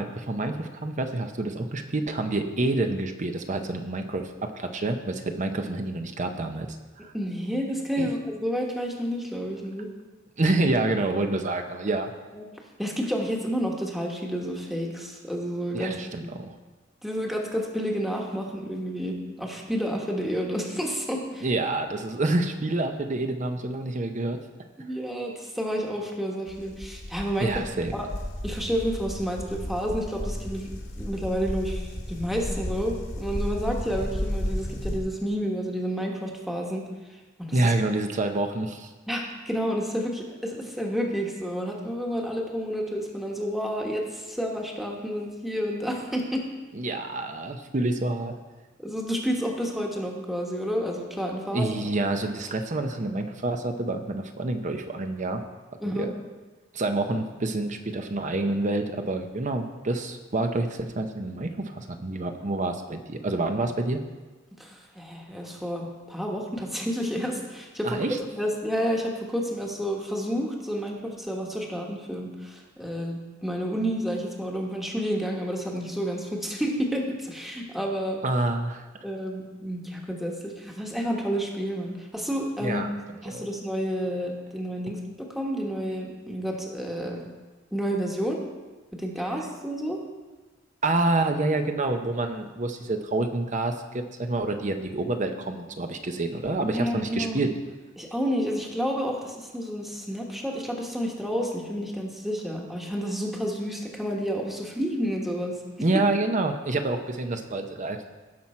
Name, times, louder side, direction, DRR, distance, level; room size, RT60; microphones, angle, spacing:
voice 1, 0.0-6.7 7.0-7.1 8.0-8.1 10.4-12.1 15.7-16.5 21.4-24.4 27.4-27.9 37.5-38.9 46.7-48.4 51.5-55.4 55.8-56.1 56.7-64.0 67.8-68.2 78.2-78.8 82.6-82.9 83.3-83.5 90.8-97.5 105.8-108.0, right 2 dB, 40° right, 6 dB, 0.8 m, -27 dB
voice 2, 7.1-9.9 12.3-12.5 12.8-15.9 16.2-16.3 17.0-21.4 24.8-27.6 27.9-28.1 28.4-30.7 31.0-36.8 37.4-37.7 39.1-46.4 48.8-51.9 55.8-56.1 64.6-68.0 68.3-78.2 79.0-82.8 83.2-87.2 87.7-88.4 88.9-90.0 96.7-97.4 98.0-105.6, equal, ahead, -1 dB, 1.3 m, -30 dB
sound 1, 26.5-35.0, left 1 dB, 75° left, 1.8 m, -33 dB
16.5 x 6.1 x 4.3 m, 1.3 s
head